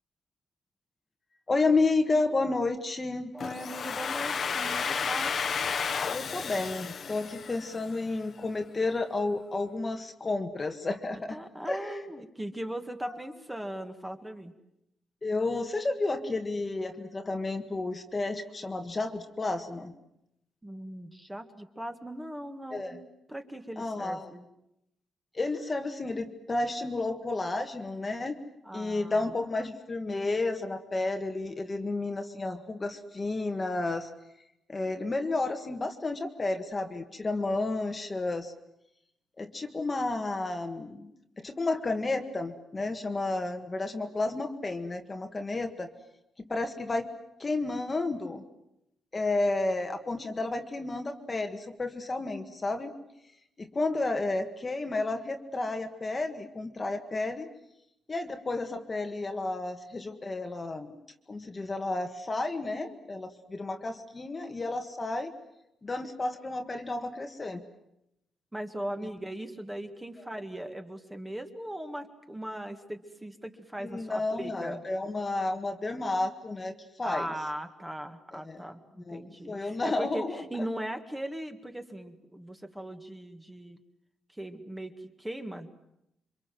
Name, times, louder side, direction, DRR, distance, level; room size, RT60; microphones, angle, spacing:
voice 1, 1.5-3.3 6.1-11.4 11.7-12.0 13.0-13.2 15.2-19.9 22.7-23.0 23.8-24.3 25.3-28.4 28.7-34.1 34.7-38.5 39.4-41.1 41.4-45.9 46.5-47.1 47.4-48.4 49.1-52.9 53.6-57.5 58.1-60.9 61.3-65.3 65.8-67.6 73.8-77.3 78.3-78.6 79.0-80.4, left 2 dB, 20° left, 6 dB, 1.6 m, -31 dB
voice 2, 3.3-5.3 11.3-14.5 20.6-23.0 23.3-24.5 28.6-29.3 68.5-74.8 77.0-83.8 84.3-85.7, right 1 dB, 5° right, 6 dB, 1.8 m, -39 dB
Domestic sounds home sounds, 3.4-8.2, left 6 dB, 40° left, 1.4 m, -32 dB
28.0 x 25.0 x 7.7 m, 0.82 s
wide cardioid pair, 170°, 0 cm